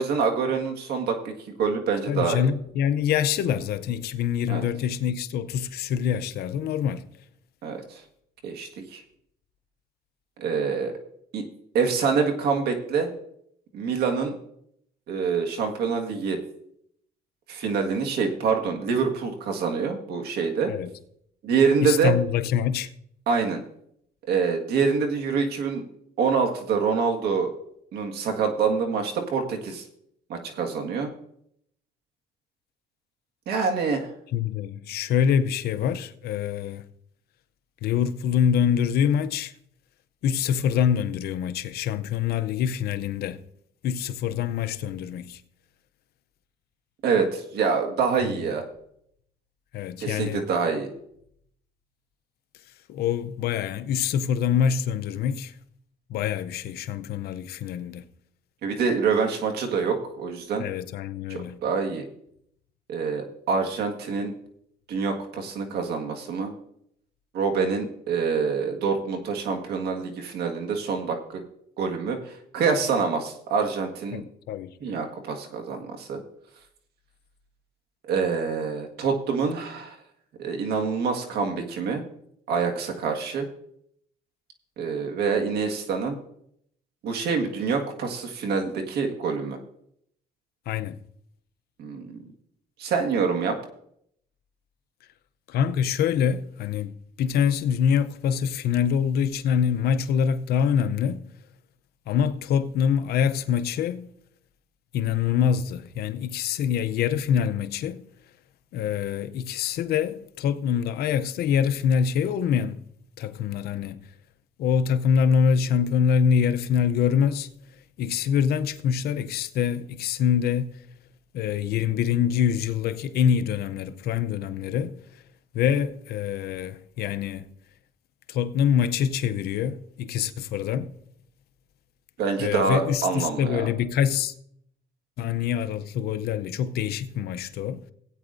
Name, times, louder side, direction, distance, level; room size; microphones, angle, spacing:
voice 1, 0.0-2.5 4.5-4.7 7.6-8.0 8.4-9.0 10.4-10.9 11.3-11.5 11.7-13.1 13.7-14.4 15.1-16.4 17.5-20.7 21.4-22.1 23.3-23.6 24.3-25.8 26.2-27.5 27.9-29.8 30.3-31.1 33.5-34.1 47.0-48.6 50.0-50.9 58.6-60.7 61.3-62.1 62.9-64.3 64.9-66.5 67.3-71.4 71.8-74.2 74.8-76.2 78.1-80.0 80.4-82.1 82.5-83.5 84.8-86.2 87.0-89.6 91.8-92.2 92.8-93.6 132.2-133.7, right 5 dB, 70° right, 1.7 m, -26 dB
voice 2, 2.1-7.1 20.7-20.9 21.8-23.0 34.3-36.8 37.8-39.5 40.2-43.4 43.8-45.4 49.7-50.4 52.9-55.6 56.1-58.0 60.6-61.6 74.1-74.7 90.7-91.0 95.5-101.2 102.1-104.1 104.9-108.0 108.7-112.9 113.2-114.0 114.6-117.5 118.0-120.8 121.3-125.0 125.5-127.4 128.3-130.9 132.4-134.3 135.2-137.8, left 8 dB, 70° left, 0.6 m, -25 dB
18.0 x 9.0 x 2.6 m
cardioid pair, 110°, 17 cm